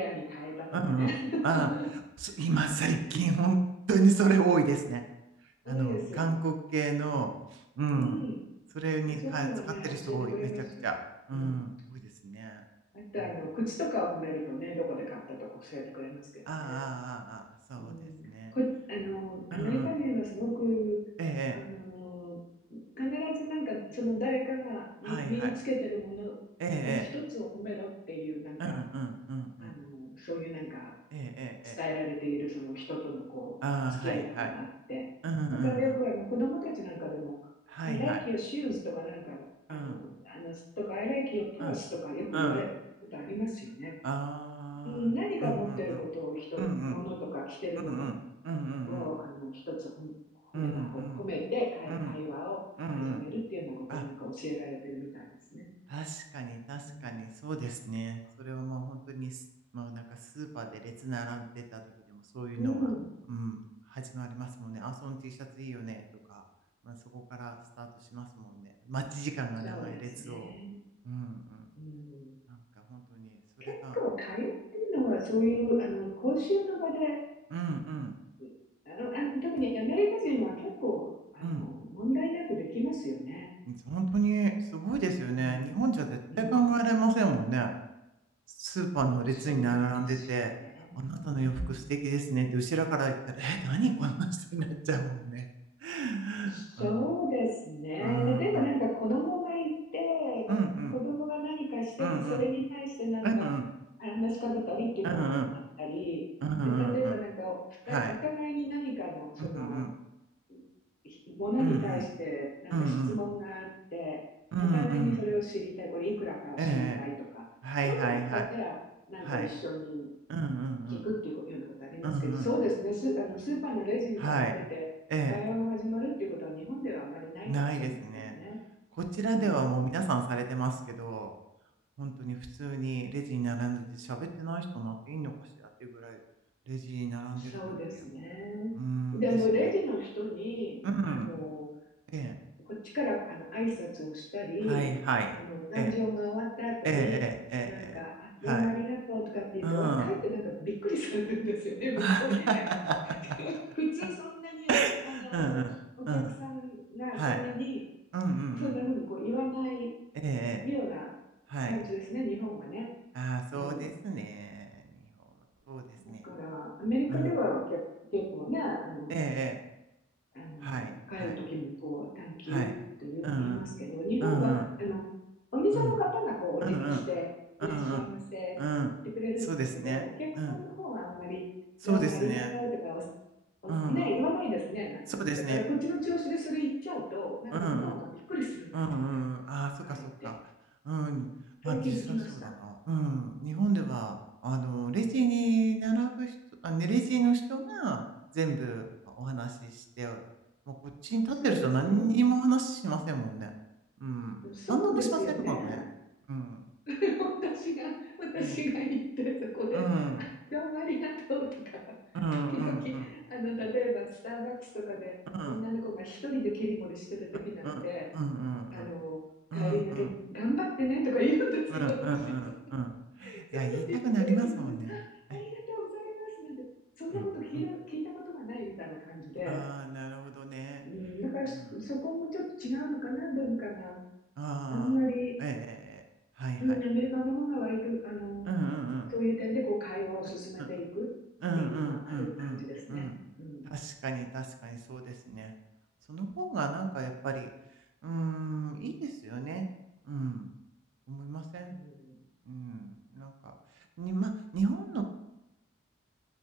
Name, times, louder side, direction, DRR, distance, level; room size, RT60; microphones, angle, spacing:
voice 1, 0.0-1.9 3.1-3.2 5.6-6.3 7.9-8.4 9.0-10.9 11.3-11.6 12.9-16.8 17.8-21.0 21.5-22.4 22.7-26.3 26.8-28.8 29.6-30.9 31.8-33.6 34.0-35.1 35.6-37.4 37.8-39.4 39.7-42.7 43.1-43.9 44.8-48.1 48.9-50.1 50.5-52.6 52.9-55.3 55.5-55.7 56.9-57.2 62.6-63.1 69.6-70.8 71.8-72.3 73.6-77.2 78.4-78.5 78.9-83.5 85.4-85.7 86.3-86.5 89.3-89.7 90.1-90.3 90.6-91.1 91.4-91.8 96.5-100.7 100.9-103.5 104.0-105.3 105.8-106.2 106.6-107.6 107.9-109.8 110.5-110.6 111.0-112.8 113.1-114.2 114.7-117.4 117.8-118.8 119.1-120.1 120.9-124.8 125.3-128.6 129.3-129.6 137.4-138.7 139.1-141.7 142.7-144.9 145.4-147.2 147.6-152.7 153.4-154.7 155.0-155.6 156.0-157.8 158.6-159.9 160.6-161.1 161.6-162.9 163.5-163.9 166.0-167.8 168.1-169.1 170.3-172.7 173.0-175.0 175.5-177.3 177.6-178.6 179.2-181.5 181.8-183.0 183.6-188.7 189.8-190.3 191.0-191.3 191.6-192.5 201.4-202.1 204.4-205.8 206.9-209.8 210.5-211.8 212.5-215.2 215.5-218.1 218.7-219.2 219.5-222.0 222.2-222.3 223.2-224.0 224.3-225.0 225.3-226.6 227.0-229.6 230.8-234.0 234.7-235.4 236.6-238.5 239.1-241.1 241.6-243.7 251.7-252.1, equal, 45° left, -2 dB, 0.6 m, -34 dB
voice 2, 0.7-1.1 1.4-1.7 2.2-3.6 3.9-5.0 5.7-7.3 7.8-8.2 8.7-10.5 10.8-11.0 11.3-12.6 13.2-13.3 16.5-17.4 17.7-17.9 18.2-18.5 19.5-19.9 21.2-21.6 25.0-25.5 26.6-27.0 28.6-29.7 31.1-31.8 33.6-34.5 35.2-35.9 37.7-38.2 39.7-40.0 41.6-41.8 42.3-42.6 44.0-45.1 45.4-46.0 46.6-47.0 47.9-48.1 48.4-49.1 50.5-51.2 51.9-52.1 52.8-53.2 53.9-54.0 55.9-59.3 59.7-60.0 60.3-61.8 62.1-62.9 63.3-63.6 63.9-66.4 66.8-70.5 71.1-71.7 72.5-72.6 72.9-73.4 73.6-74.0 77.5-78.1 81.4-81.7 83.7-87.7 88.6-90.5 91.0-95.5 95.8-97.1 98.0-98.7 100.5-101.0 102.0-102.4 103.2-103.6 105.0-105.5 106.4-107.2 107.9-108.1 109.4-109.9 111.6-112.0 112.7-113.2 114.5-115.2 116.6-117.0 117.6-118.4 119.2-119.5 120.3-121.0 122.0-122.5 124.2-124.6 125.1-125.4 127.5-128.4 129.0-131.3 132.0-135.3 135.6-136.2 136.7-138.0 138.7-139.3 140.8-141.3 142.1-142.3 144.7-145.4 145.7-145.9 146.8-148.0 148.4-148.7 149.6-150.1 152.0-153.4 154.7-155.8 156.1-156.3 157.1-157.4 158.1-158.8 160.2-160.6 161.5-161.8 163.1-164.8 165.7-166.2 167.1-167.3 169.1-169.6 170.6-170.9 171.2-171.4 172.5-172.7 173.2-173.6 174.2-174.6 175.7-175.9 176.6-177.0 177.7-178.0 178.6-178.9 179.5-180.1 180.4-180.6 181.9-182.5 183.7-184.1 185.2-185.6 187.5-188.0 188.7-190.4 190.8-191.3 191.6-192.2 192.6-196.3 196.6-198.0 198.3-198.9 199.2-200.2 200.7-203.5 204.0-204.4 204.7-205.2 205.5-205.8 206.3-206.6 208.4-208.6 209.7-210.2 212.1-213.1 215.3-215.6 217.6-217.8 218.1-218.9 219.5-220.1 221.8-225.0 225.3-225.4 227.1-227.3 227.5-227.7 229.5-230.9 234.4-235.0 235.4-236.0 236.4-236.6 238.5-239.1 240.6-240.7 241.4-242.6 242.9-243.2 243.7-245.5 246.1-247.5 248.0-249.7 250.1-250.5 251.1-251.7 252.5-253.3 254.0-255.0, right 4 dB, 75° right, 6 dB, 0.3 m, -32 dB
2.6 x 2.2 x 2.7 m, 0.90 s
head